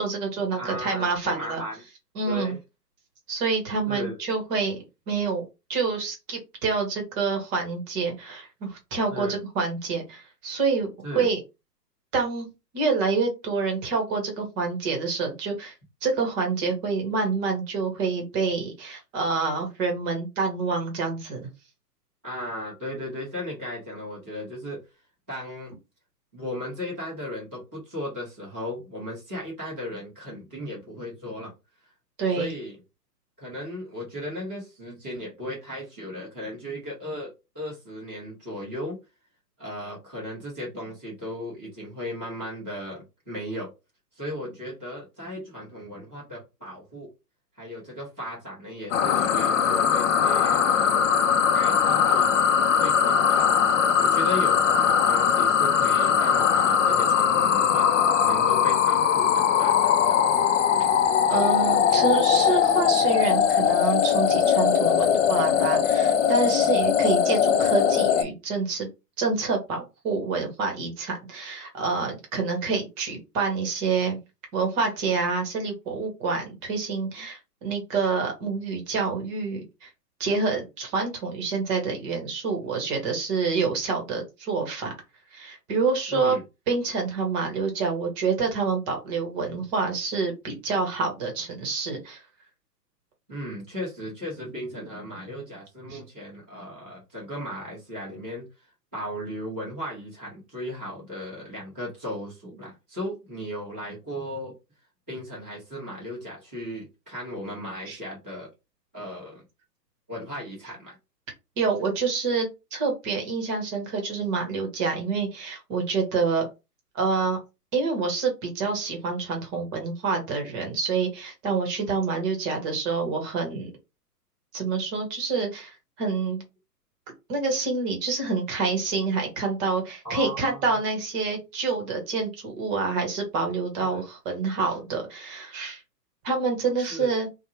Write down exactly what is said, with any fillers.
做这个做那个太麻烦了，嗯，所以他们就会没有就 skip 掉这个环节，然后跳过这个环节，所以会当越来越多人跳过这个环节的时候，就这个环节会慢慢就会被呃人们淡忘这样子。啊，对对对，像你刚才讲的，我觉得就是当我们这一代的人都不做的时候，我们下一代的人肯定也不会做了。所对，以可能我觉得那个时间也不会太久了，可能就一个二二十年左右，呃，可能这些东西都已经会慢慢的没有。所以我觉得在传统文化的保护还有这个发展呢，也是需要做一些改进跟推广的。我觉得有什么东西是可以让我们的这些传统文化能够被保护跟发展的。嗯，城市化虽然可能冲击传统文化啦，但是也可以借助科技与政策政策保护文化遗产，呃，可能可以举办一些文化节啊，设立博物馆，推行那个母语教育，结合传统与现在的元素，我觉得是有效的做法。比如说嗯槟城和马六甲，我觉得他们保留文化是比较好的城市。嗯，确实确实，槟城和马六甲是目前呃整个马来西亚里面保留文化遗产最好的两个州属啦。So 你有来过槟城还是马六甲去看我们马来西亚的呃文化遗产吗？有，我就是特别印象深刻，就是马六甲，因为我觉得，呃，因为我是比较喜欢传统文化的人，所以当我去到马六甲的时候，我很，怎么说，就是很，那个心里就是很开心，还看到，可以看到哦，那些旧的建筑物啊，还是保留到是很好的。他们真的是是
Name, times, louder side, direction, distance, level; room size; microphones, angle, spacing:
voice 1, 0.0-1.6 2.1-2.5 3.3-11.4 12.1-12.5 12.7-15.7 16.0-21.5 32.2-32.5 61.3-68.9 69.2-74.2 74.5-79.9 80.2-84.9 85.3-86.4 86.7-92.2 95.9-96.0 107.9-108.0 111.6-116.5 116.9-117.4 117.7-123.7 124.5-126.4 127.3-135.8 136.2-137.3, right 4 dB, 25° right, 1.0 m, -27 dB
voice 2, 0.6-1.8 2.3-2.6 3.9-4.2 9.1-9.4 11.0-11.3 22.2-24.8 25.3-25.7 26.3-31.5 32.3-32.8 33.4-39.0 39.6-43.7 44.1-47.1 47.6-51.0 51.5-52.3 52.7-53.5 54.0-60.2 86.1-86.4 93.3-98.5 98.9-104.5 105.1-108.5 108.9-109.4 110.1-111.0 130.0-130.7 133.8-134.0 136.9-137.1, equal, 10° right, 0.3 m, -36 dB
sound 1, 48.9-68.2, left 8 dB, 50° left, 0.5 m, -21 dB
2.6 x 2.2 x 3.1 m
hypercardioid pair, 125°, 49 cm